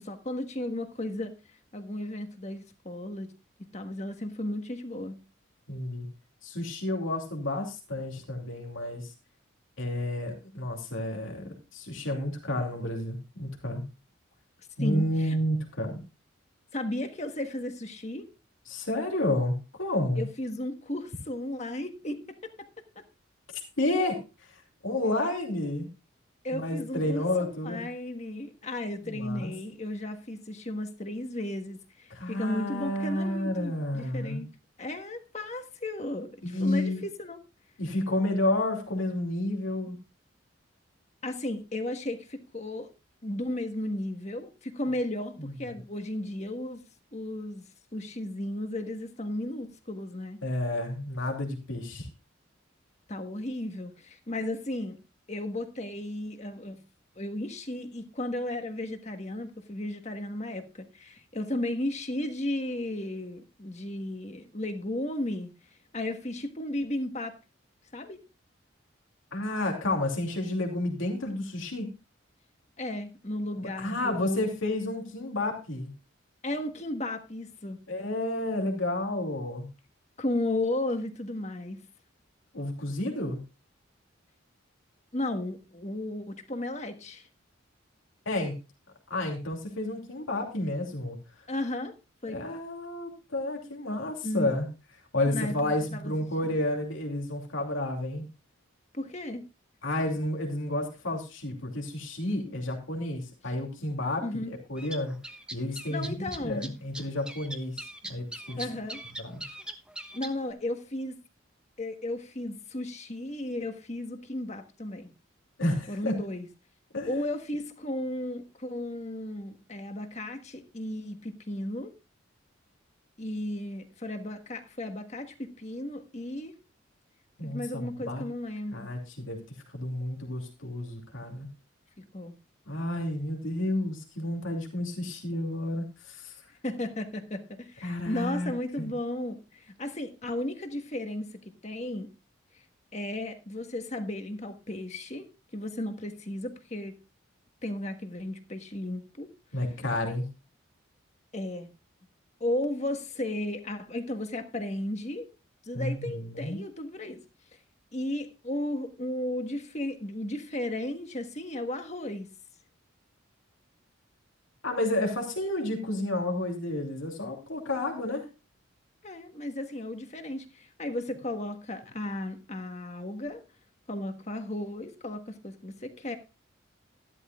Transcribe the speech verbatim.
só quando tinha alguma coisa, algum evento da escola e tal, mas ela sempre foi muito gente boa. Entendi. Sushi eu gosto bastante também, mas é, nossa, é, sushi é muito caro no Brasil, muito caro, Sim. muito caro. Sabia que eu sei fazer sushi? Sério? Eu Como? fiz um curso online. E online? Eu Mas fiz um curso treinou tudo? online. Ah, eu Mas, treinei. Eu já fiz sushi umas três vezes. Fica muito bom porque não é muito cara, diferente. É fácil. Tipo, não é e, difícil, não. e ficou melhor, ficou mesmo nível. Assim, eu achei que ficou do mesmo nível. Ficou melhor porque Uhum. hoje em dia os, os sushizinhos, eles estão minúsculos, né? É, nada de peixe. Tá horrível. Mas assim, eu botei, eu, eu eu enchi, e quando eu era vegetariana, porque eu fui vegetariana uma época, eu também enchi de, de legume, aí eu fiz tipo um bibimbap, sabe? Ah, calma, você encheu de legume dentro do sushi? É, no lugar Ah, você do. fez um kimbap. É um kimbap, isso, É, legal. com ovo e tudo mais. Ovo cozido? Não, o, o tipo omelete. É. Ah, então você fez um kimbap mesmo. Aham, foi. Ah, tá, que Hum, massa. Olha, Na você época eu falar isso gostava para de um sushi. coreano, ele- eles vão ficar bravos, hein? Por quê? Ah, eles não, eles não gostam que fala sushi, porque sushi é japonês, aí o kimbap é Uhum. coreano. E eles têm Não, então. birra entre japonês. Aí por isso que eles ficam Aham. bravos. Não, não, eu fiz, eu eu fiz sushi e eu fiz o kimbap também. Foram dois. Ou eu fiz com, com é, abacate e pepino. E foi, abaca, foi abacate, pepino e teve mais Nossa, alguma coisa que eu não lembro. abacate deve ter ficado muito gostoso, cara. Ficou. Ai, meu Deus, que vontade de comer sushi agora. Nossa, muito Caraca. bom. Assim, a única diferença que tem é você saber limpar o peixe, que você não precisa, porque tem lugar que vende peixe limpo. Não é caro, hein? Ou você, a- então você aprende, isso daí tem, tem Uhum. YouTube para isso. E o, o, dife- o diferente, assim, é o arroz. Ah, mas é facinho de cozinhar o arroz deles. É só colocar água, né? É, mas assim, é o diferente. Aí você coloca a, a alga, coloca o arroz, coloca as coisas que você quer.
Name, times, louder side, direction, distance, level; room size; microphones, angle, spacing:
voice 1, 0.0-1.3 1.7-3.3 3.6-5.2 14.8-15.3 16.7-18.3 20.2-22.7 22.9-23.0 26.4-34.5 34.8-37.4 41.2-42.9 43.2-46.8 47.1-47.6 47.9-50.4 53.1-55.0 55.3-56.8 57.2-65.5 65.9-67.4 67.9-68.2 72.8-74.6 76.4-77.8 80.2-81.8 85.1-87.3 91.5-91.9 92.2-92.4 94.2-94.5 95.3-96.1 96.4-96.5 98.9-99.4 104.2-104.5 105.9-106.7 108.6-109.0 110.1-111.2 111.8-115.1 115.9-116.5 117.1-121.9 123.2-126.6 127.4-128.9 132.0-132.3 136.6-142.1 142.9-147.0 147.6-149.3 151.3-151.7 152.4-155.3 155.6-157.2 157.9-162.3 169.0-173.4 173.9-176.2, left 1 dB, 35° left, 1.3 m, -34 dB
voice 2, 5.7-6.1 6.4-9.1 9.8-13.8 14.8-16.0 18.7-20.2 23.5-25.9 26.5-27.9 29.0-29.5 32.1-34.4 36.4-37.0 37.8-40.0 45.4-45.5 50.4-52.1 69.3-71.9 73.6-75.9 77.9-79.7 82.5-83.4 88.2-88.5 89.1-91.4 92.3-94.7 95.1-98.2 99.8-105.2 105.5-108.6 109.2-109.4 115.6-116.2 116.9-117.3 127.4-128.2 128.7-129.4 129.7-131.5 132.7-136.4 137.8-138.5 138.8-138.9 149.5-150.3 155.7-156.6 164.6-168.3, left 1 dB, 75° left, 2.8 m, -31 dB
sound 1, 104.8-106.7 106.9-110.4, right 1 dB, 5° right, 1.2 m, -40 dB
13.5 x 12.5 x 2.4 m
head